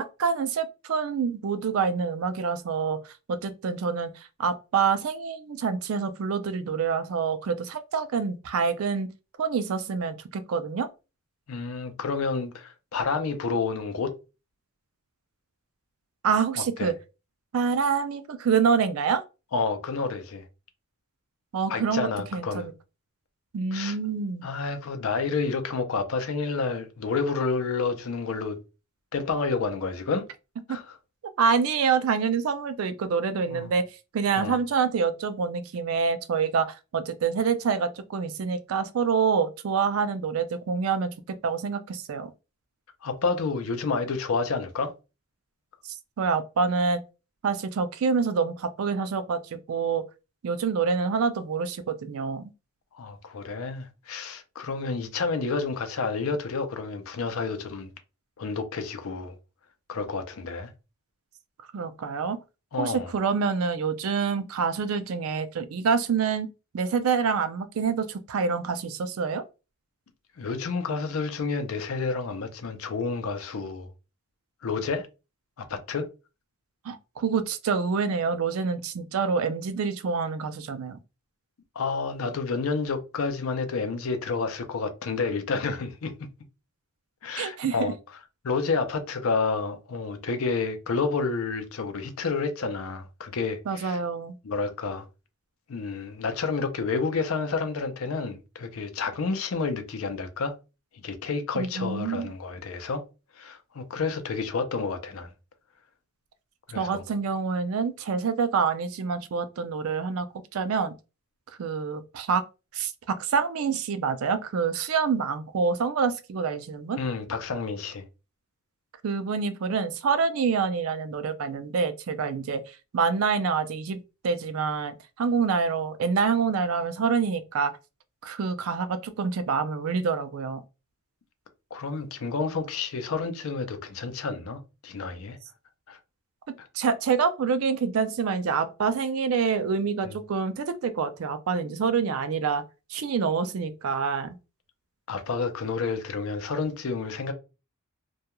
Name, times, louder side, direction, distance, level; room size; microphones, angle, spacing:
voice 1, 0.0-9.1 9.4-10.9 16.2-16.9 17.5-19.2 21.5-22.7 23.5-24.4 30.7-30.8 31.4-33.8 34.1-41.1 41.4-42.3 45.8-47.0 47.4-50.0 50.4-52.5 61.7-62.4 62.8-66.5 66.7-69.4 76.8-81.0 87.4-87.9 93.7-94.4 101.5-102.3 106.7-110.3 110.5-110.9 111.6-112.4 112.7-117.0 119.0-124.0 124.2-127.7 128.2-130.6 136.7-142.6 142.9-144.4, right 5 dB, 75° right, 0.4 m, -26 dB
voice 2, 11.5-14.1 16.8-16.9 19.5-20.5 21.7-22.7 23.7-24.0 24.4-28.6 29.1-30.3 30.7-30.9 33.5-33.7 34.4-34.6 43.0-44.9 52.9-57.9 58.4-59.4 59.9-60.7 62.7-63.1 70.4-73.9 74.6-75.1 75.6-76.1 81.8-86.3 87.2-87.9 88.4-94.0 94.4-95.1 95.7-100.6 101.0-103.0 103.4-105.3 106.7-107.0 116.9-118.0 131.7-135.4 135.9-136.0 136.6-136.7 140.0-140.2 145.1-147.3, left 4 dB, 75° left, 0.5 m, -29 dB
2.3 x 2.2 x 2.9 m
head